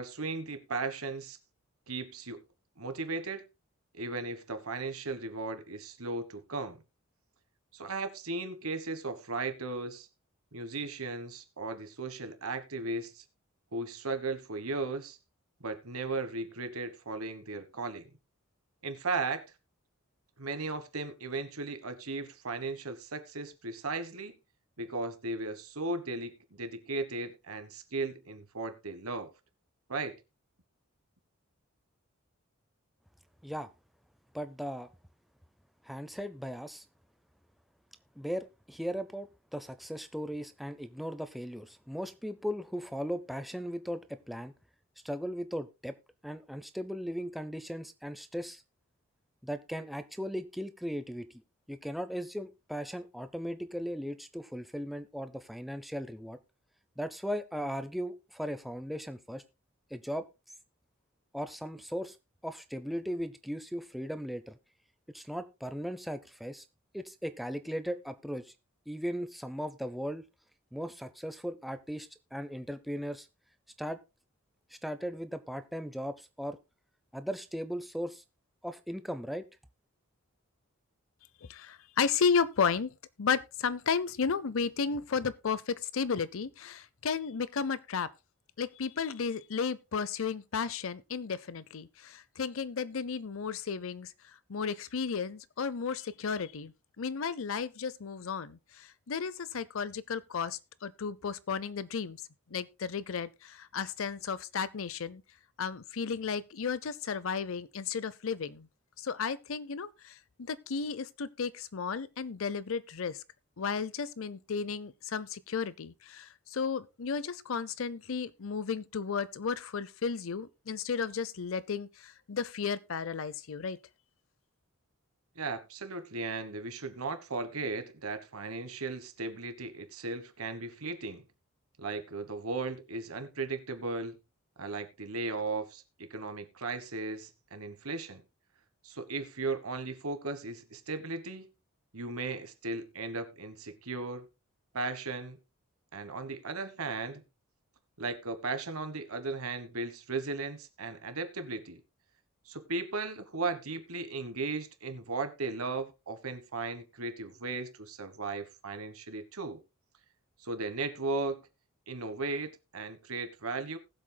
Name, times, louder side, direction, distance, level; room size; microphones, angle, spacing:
voice 1, 0.0-1.4 1.9-2.4 2.8-3.4 3.9-6.8 7.7-10.1 10.5-13.2 13.7-15.2 15.6-18.1 18.8-19.4 20.4-24.3 24.8-29.3 29.9-30.2 125.3-131.2 131.8-134.2 134.6-138.2 138.8-141.5 141.9-144.2 144.7-145.4 145.9-147.2 148.0-151.8 152.5-159.6 160.4-161.4 161.9-163.8, right 3 dB, 80° right, 1.3 m, -36 dB
voice 2, 34.3-34.9 35.8-36.8 38.2-44.5 45.0-46.0 46.2-48.6 49.4-51.3 51.7-56.4 57.0-59.4 59.9-60.3 61.3-62.2 62.4-64.6 65.1-66.6 66.9-68.5 68.9-70.2 70.7-73.3 73.8-74.0 74.7-76.6 77.1-78.2 78.6-79.4, equal, ahead, 0.5 m, -37 dB
voice 3, 81.5-82.9 83.2-88.1 88.6-94.1 94.5-102.2 102.5-105.2 105.6-108.7 109.0-113.2 113.6-123.8, left 6 dB, 65° left, 0.6 m, -33 dB
19.5 x 7.5 x 2.2 m
head